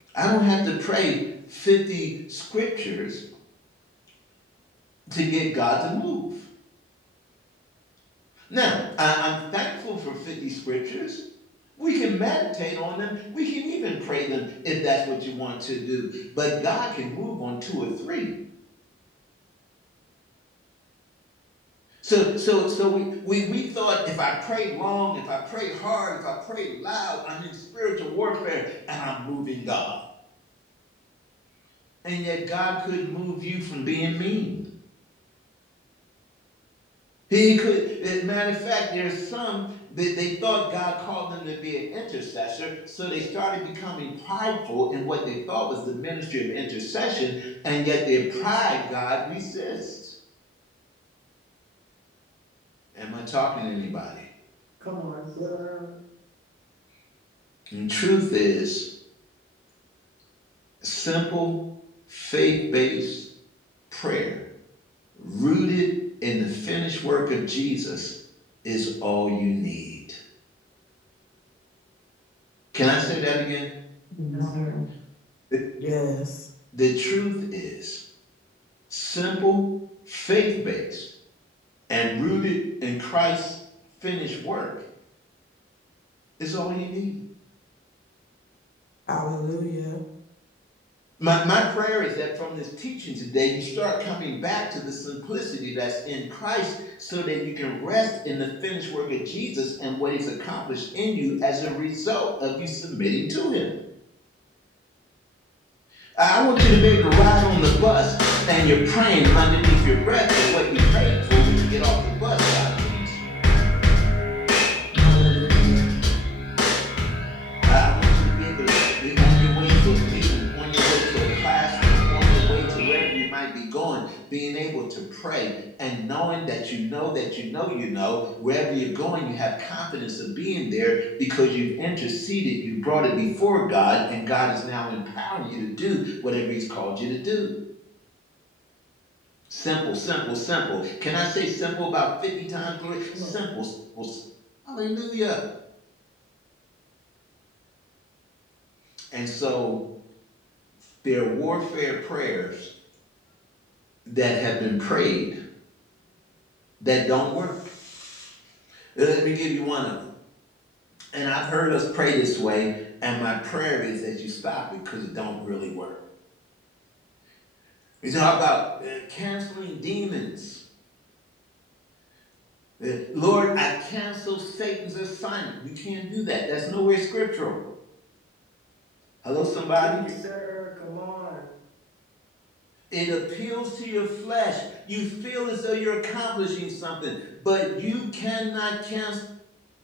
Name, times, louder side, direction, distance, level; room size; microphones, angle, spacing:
voice 1, 0.1-1.2 1.5-3.2 5.1-6.3 8.5-11.2 11.8-18.3 22.0-30.0 32.0-34.6 37.3-50.1 52.9-54.1 57.7-58.8 60.8-61.5 62.1-63.2 63.9-64.4 65.2-65.9 66.2-68.1 68.6-70.2 72.7-73.7 75.5-75.6 76.7-78.0 78.9-79.6 80.1-81.0 81.9-83.6 84.0-84.7 86.4-87.2 91.2-103.7 105.9-113.2 117.6-125.5 125.8-137.5 139.5-143.7 144.0-144.2 144.7-145.4 149.1-149.8 151.0-152.7 154.1-155.4 156.8-158.3 158.7-159.9 161.1-165.9 168.0-170.6 172.8-177.5 179.2-180.0 182.9-189.2, left 1 dB, 20° left, 2.0 m, -25 dB
voice 2, 54.8-56.0 74.3-74.8 114.7-115.4 142.5-142.7 143.1-143.3 179.8-181.5, right 1 dB, 70° right, 2.6 m, -35 dB
voice 3, 74.1-74.9 75.8-76.5 89.1-90.0 115.0-115.9, left 2 dB, 55° left, 0.9 m, -28 dB
sound 1, 106.6-123.3, left 1 dB, 75° left, 1.4 m, -20 dB
5.8 x 4.8 x 5.2 m
head